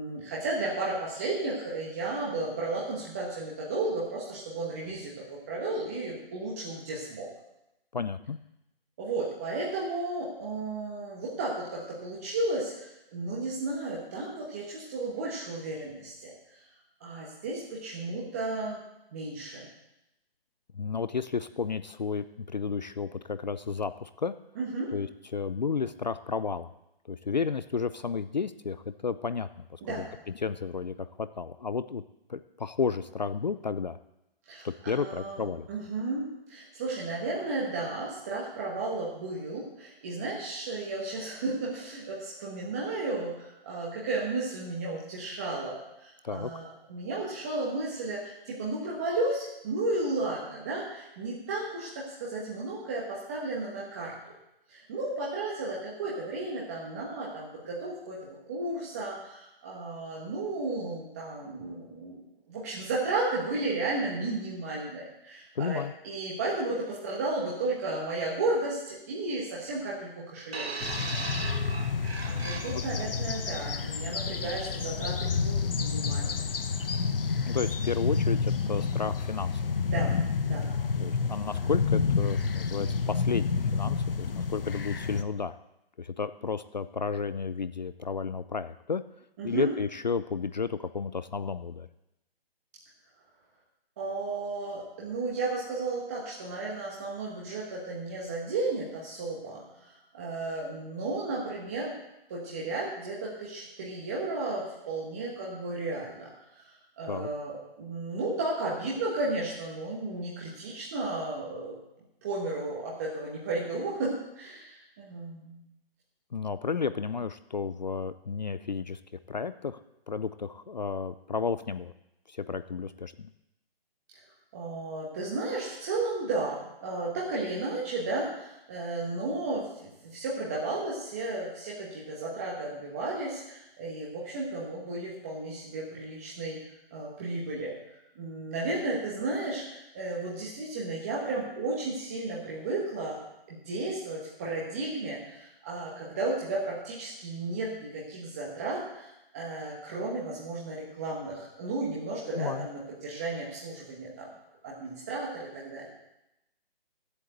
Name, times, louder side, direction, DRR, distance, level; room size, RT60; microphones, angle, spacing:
voice 1, 0.0-7.3 9.0-16.6 17.0-18.8 19.1-19.6 24.6-24.9 29.8-30.1 34.4-54.1 54.7-62.2 62.5-70.6 71.2-71.5 72.3-76.4 79.9-80.1 80.4-80.6 89.4-89.7 94.0-101.9 102.3-106.3 106.5-111.7 112.2-115.6 124.5-136.6 136.9-143.2 143.5-154.3 154.6-155.9, right 2 dB, 15° right, -5 dB, 1.2 m, -34 dB
voice 2, 7.9-8.4 20.7-24.3 24.9-26.7 27.1-30.0 30.3-32.0 32.3-34.0 34.6-35.7 46.2-46.6 65.6-65.9 72.7-72.8 77.5-79.8 81.0-85.5 86.0-89.0 89.4-91.9 107.1-107.3 116.3-119.0 119.3-119.8 120.1-121.9 122.3-123.3 152.3-152.7, left 5 dB, 45° left, 13 dB, 0.4 m, -32 dB
sound 1, 70.5-73.1 74.0-74.2, right 4 dB, 85° right, 1.9 m, -37 dB
sound 2, 70.8-85.2, left 5 dB, 65° left, 1.0 m, -29 dB
11.5 x 8.0 x 7.9 m, 0.88 s
hypercardioid pair, 170°, 30 cm